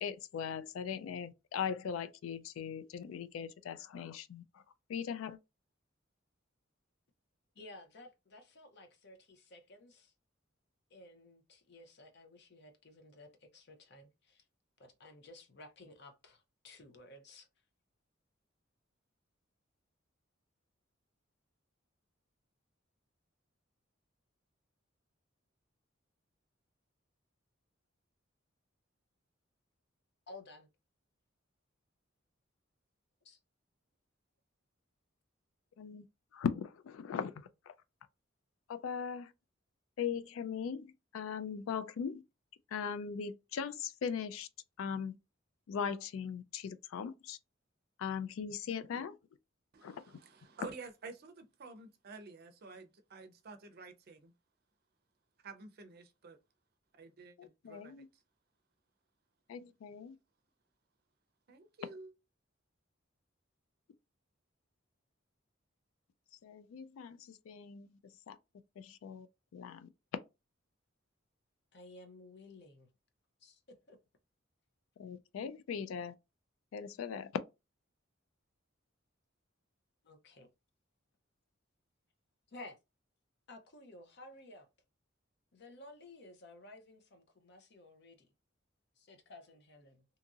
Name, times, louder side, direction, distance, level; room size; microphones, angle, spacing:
voice 1, 0.0-4.6 4.9-5.4 35.8-36.0 36.3-37.7 38.7-39.3 40.0-42.2 42.7-44.5 44.8-45.2 45.7-47.4 48.0-49.2 49.8-50.0 57.4-58.1 59.5-60.2 66.4-68.0 68.3-68.4 68.8-69.3 69.5-69.9 75.0-76.1 76.7-77.3, left 7 dB, 90° left, 0.3 m, -39 dB
voice 2, 7.5-10.1 10.9-14.5 14.8-17.5 30.3-30.7 33.2-33.4 71.7-72.9 73.4-74.0 80.0-80.5 82.5-82.8 83.5-84.7 85.5-88.3 89.0-90.1, left 2 dB, 55° left, 0.7 m, -54 dB
voice 3, 49.7-54.3 55.4-56.4 57.0-57.9 61.5-62.1, right 4 dB, 50° right, 0.5 m, -50 dB
2.8 x 2.6 x 2.4 m
head